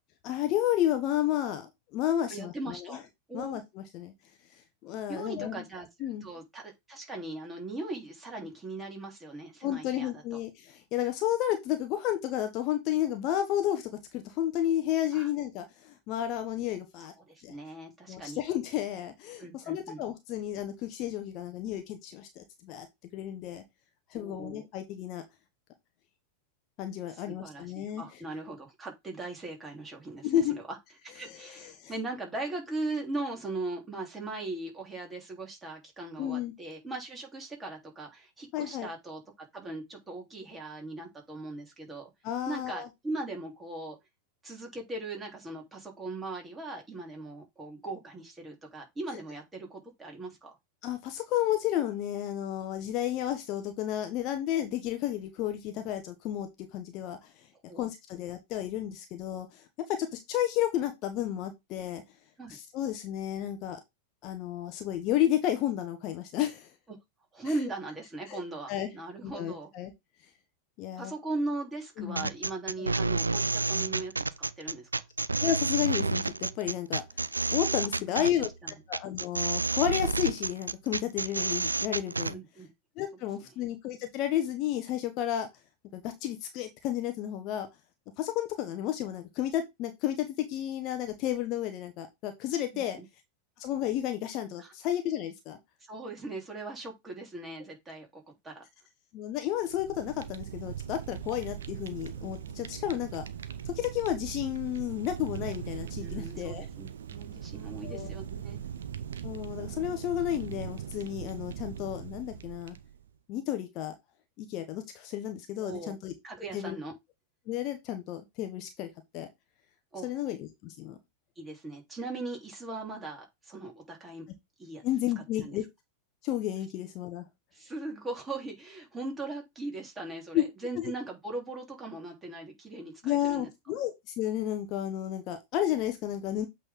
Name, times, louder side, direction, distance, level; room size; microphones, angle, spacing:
voice 1, 0.2-2.8 3.3-4.1 4.8-5.6 6.0-6.2 9.6-17.1 17.4-17.5 18.1-22.9 23.1-23.6 24.1-25.2 26.8-28.2 30.2-30.5 31.2-31.9 36.2-36.5 38.5-38.9 42.2-42.9 50.8-57.3 57.8-62.0 62.5-63.8 64.2-66.7 68.3-68.4 68.7-68.9 69.2-69.9 70.8-71.1 72.0-72.3 72.8-72.9 75.4-77.0 77.5-78.5 78.9-82.4 83.0-85.5 85.9-87.7 88.2-93.0 93.6-95.6 99.1-103.3 103.6-106.7 107.8-108.1 109.2-112.8 113.3-113.9 114.4-116.1 116.5-116.8 117.5-118.9 119.1-119.3 120.0-121.0 124.8-125.7 126.2-127.2 130.3-130.4 130.7-130.9 133.0-136.5, left 12 dB, 40° left, 1.2 m, -32 dB
voice 2, 2.3-3.0 3.3-3.5 5.1-5.9 6.2-10.2 15.1-15.3 17.2-18.4 19.4-20.0 24.1-24.7 27.1-30.8 31.1-39.2 39.5-42.1 42.5-44.0 44.4-50.5 57.7-57.8 62.4-62.6 67.3-69.7 70.9-75.0 78.1-78.7 82.3-82.7 92.7-93.0 94.6-94.7 95.9-98.6 106.0-108.6 115.6-115.9 116.2-116.9 119.9-120.1 121.4-124.3 124.6-124.8 125.4-125.6 127.5-133.5, right 2 dB, 15° right, 3.2 m, -39 dB
sound 1, 72.2-82.3, right 3 dB, 80° right, 0.3 m, -30 dB
Fire, 99.5-113.1, right 9 dB, 65° right, 0.7 m, -40 dB
8.1 x 4.1 x 3.7 m
figure-of-eight pair, 90°, 0 cm